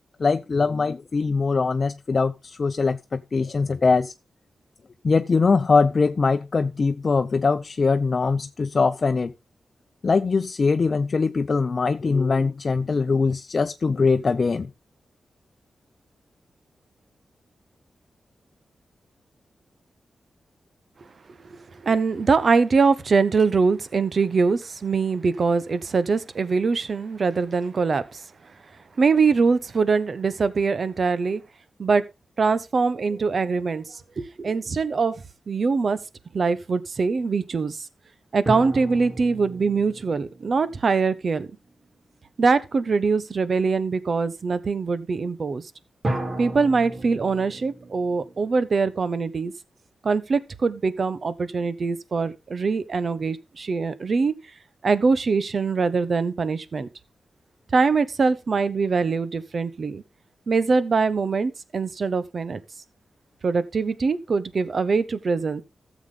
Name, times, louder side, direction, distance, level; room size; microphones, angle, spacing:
voice 1, 0.2-4.1 5.0-9.3 10.0-14.7, left 4 dB, 50° left, 0.6 m, -22 dB
voice 2, 21.7-28.2 29.0-31.4 31.8-32.0 32.4-36.0 36.3-37.9 38.3-41.5 42.4-45.6 46.4-49.5 50.0-54.3 54.8-56.9 57.7-60.0 60.5-62.6 63.4-65.6, right 4 dB, 60° right, 1.0 m, -23 dB
sound 1, 38.5-41.8 46.0-49.4, right 1 dB, 45° right, 4.2 m, -34 dB
13.0 x 7.4 x 3.8 m
cardioid pair, 60°, 0 cm